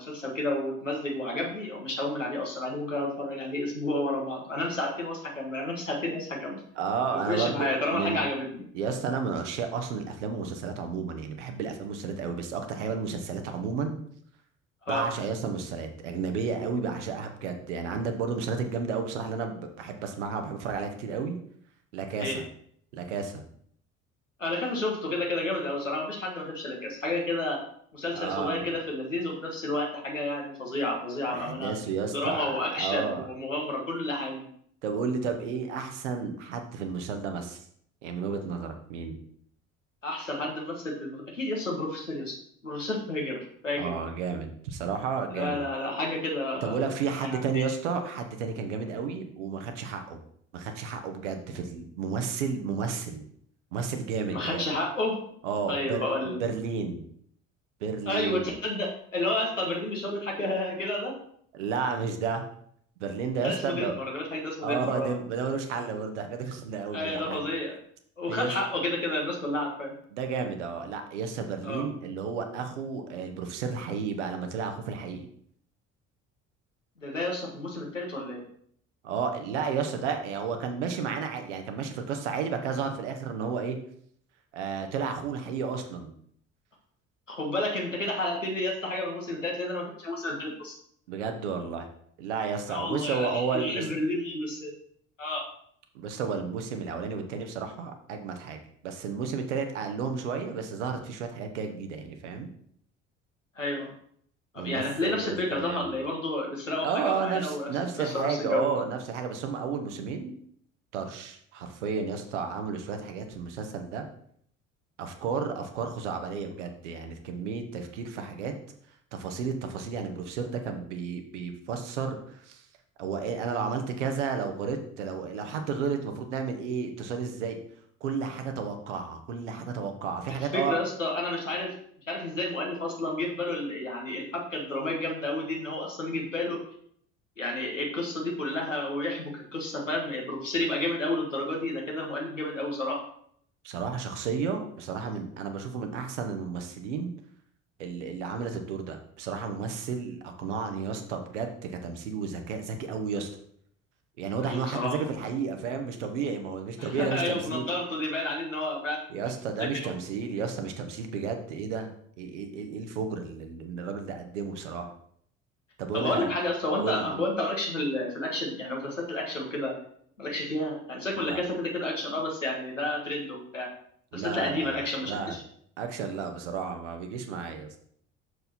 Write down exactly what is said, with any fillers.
مسلسل كده واتمزج وعجبني ومش هاهمل عليه أصلًا عليه ممكن أقعد أتفرج عليه أسبوع ورا بعض، أنام ساعتين وأصحى أكمل، أنام ساعتين وأصحى أكمل، ما اه انا بيفرقش معايا برضو طالما الحاجة من عجبتني. يا اسطى انا من عشاق اصلا الافلام والمسلسلات عموما، يعني بحب الافلام والمسلسلات قوي، بس اكتر حاجه بقى المسلسلات عموما. بعشق آه، يا اسطى مسلسلات اجنبيه قوي، بعشقها بجد. يعني عندك برضو المسلسلات الجامده قوي بصراحه اللي انا ب- بحب اسمعها وبحب اتفرج عليها كتير قوي. لا كاسا. إيه؟ لا كاسا. أنا كده شُفته كده، كده جامد أوي الصراحة، ما فيش حد ما بيحبش لاكاسا، حاجة كده مسلسل صغير كده اه في اللذيذ وفي نفس الوقت حاجة يعني فظيعة، فظيعة بأمانة، احداثه يا اسطى. دراما وأكشن اه ومغامرة كل حاجة. طب قول لي، طب ايه احسن حد في المسلسل ده مثل؟ يعني من وجهة نظرك مين؟ أحسن حد ممثل في الم أكيد يا اسطى البروفيسور يا اسطى، البروفيسور فاجر، فاجر. اه جامد بصراحة لا، جامد. لا، لا، حاجة كده. طب اقول لك في حد تاني يا يعني اسطى، حد تاني كان جامد قوي وما خدش حقه، ما خدش حقه بجد في الممثل، ممثل ممثل ما جامد خدش يعني. حقه. اه طيب بر... أقول لك. برلين. أيوه برلين. تصدق اللي هو يا اسطى برلين مش هو بيضحك كده ده؟ لا مش ده. برلين ده يا ده اسطى اسمه ب- دنفر، ده بيضحك ده اسمه اه دنفر ده أه. ده ملوش حل برضه، حاجات جامدة قوي أيوه ده بيضحكني. فظيع، وخد يس حقه كده كده الناس كلها عارفاه. ده جامد. اه لا ياسا برلين أه. اللي هو اخو آه، البروفيسور الحقيقي بقى لما طلع اخوه في الحقيقي. ده ده يا اسطى في الموسم التالت والّا إيه؟ اه لا ياسا ده يعني هو كان ماشي معانا عادي، يعني كان ماشي في القصه عادي، بعد كده ظهر في الاخر ان هو ايه، آه طلع اخوه الحقيقي اصلا. خد بالك أنت كده حرقت لي يا اسطى حاجة من الموسم التالت لأن أنا ما كنتش الموسم التالت أصلًا. بجد والله لا ياسا، آه بص والله هو يعني هو ال- يعني ال- برلين بس. آه. بص هو الموسم الاولاني والتاني بصراحه اجمد حاجه، بس الموسم التالت اقلهم شويه، بس ظهرت فيه شويه حاجات كده جديده يعني فاهم. أيوه. يعني بس هتلاقي نفس بس الفكرة كان صح والّا إيه؟ جامد. برضه بيسرقوا حاجة اه اه معينة نفس ونفس نفس القصة ونفس الحاجه، الجو؟ اه نفس الحاجه، بس هم اول موسمين طرش حرفيا يا اسطى، عملوا شويه حاجات في المسلسل ده، افكار افكار خزعبليه بجد، يعني كميه تفكير في حاجات، تفاصيل التفاصيل. يعني البروفيسور ده كان بي بيفسر هو ايه، انا لو عملت كذا، لو غلطت، لو لو حد غلط المفروض نعمل ايه، اتصال ازاي، كل حاجه توقعها، كل حاجه توقعها في حاجات الفكرة يا اه. اسطى أنا مش عارف مش عارف إزاي المؤلف أصلًا جه في باله ال يعني الحبكة الدرامية الجامدة أوي دي إن هو أصلًا ييجي في باله يعني القصة دي كلها ويحبك القصة فاهم، البروفيسور يبقى جامد أوي للدرجة دي، ده كده المؤلف جامد أوي صراحة. بصراحه شخصيه، بصراحه من انا بشوفه من احسن الممثلين اللي, اللي عملت الدور ده، بصراحه ممثل اقنعني يا اسطى بجد، كتمثيل وذكاء، ذكي قوي يا اسطى. يعني واضح ان أيوه هو حد ذكي في الصراحة. الحقيقه فاهم، مش طبيعي، ما هو مش طبيعي، ده مش أيوه تمثيل. بنضارته دي باين عليه إن هو فعلًا يا اسطى ده مش ذكي أوي. تمثيل يا اسطى، مش تمثيل بجد، ايه ده، ايه ايه ايه إيه الفجر اللي اللي الراجل ده قدمه بصراحه. طب طب اقول لك أقول لك حاجة يا اسطى، هو أنت قول هو لي. أنت مالكش في ال في الأكشن يعني مسلسلات الأكشن وكده مالكش فيها؟ يعني سيبك من لا الكاسة كده كده أكشن أه بس يعني ده ترند وبتاع، المسلسلات لا القديمة لا الأكشن ما شدش. لا اكشن لا بصراحه ما بيجيش معايا يا اسطى.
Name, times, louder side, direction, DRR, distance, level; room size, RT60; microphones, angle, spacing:
voice 1, 0.0-6.6 7.1-8.7 14.8-15.1 22.2-22.4 24.4-27.6 27.9-31.7 32.1-34.5 40.0-42.3 42.6-43.9 45.3-46.8 47.2-47.7 54.3-55.2 55.7-56.4 58.1-61.1 63.4-65.1 66.9-67.7 68.2-69.9 71.6-71.9 77.0-78.4 87.3-90.8 92.7-94.7 95.2-95.5 103.5-103.9 104.5-107.7 108.0-108.7 130.3-131.7 132.1-136.6 137.4-143.0 154.4-155.0 156.8-159.0 159.6-160.0 165.9-169.7 170.2-173.7 174.1-175.4, left 1 dB, 90° left, 0 dB, 1.2 m, -31 dB
voice 2, 6.8-8.2 8.7-14.0 14.9-21.4 21.9-22.4 22.9-23.4 28.1-28.6 31.3-33.3 34.8-37.6 38.0-39.2 43.8-45.6 46.6-50.2 50.5-53.2 53.7-54.6 55.4-57.0 57.8-58.4 61.5-62.5 63.0-63.9 64.6-67.4 68.3-68.5 70.1-75.3 79.0-83.8 84.5-86.1 91.1-91.9 92.2-93.9 95.9-102.5 104.6-105.9 106.8-110.3 110.9-114.0 115.0-118.5 119.1-122.6 123.0-127.6 128.0-130.8 143.6-147.1 147.8-153.4 154.2-157.7 159.1-161.9 162.2-164.9 165.8-166.3 166.8-167.1 171.2-171.4 174.1-175.4 175.8-177.7, right 5 dB, 70° right, 6 dB, 1.0 m, -32 dB
6.5 x 4.8 x 4.2 m, 0.65 s
figure-of-eight pair, 55°, 37 cm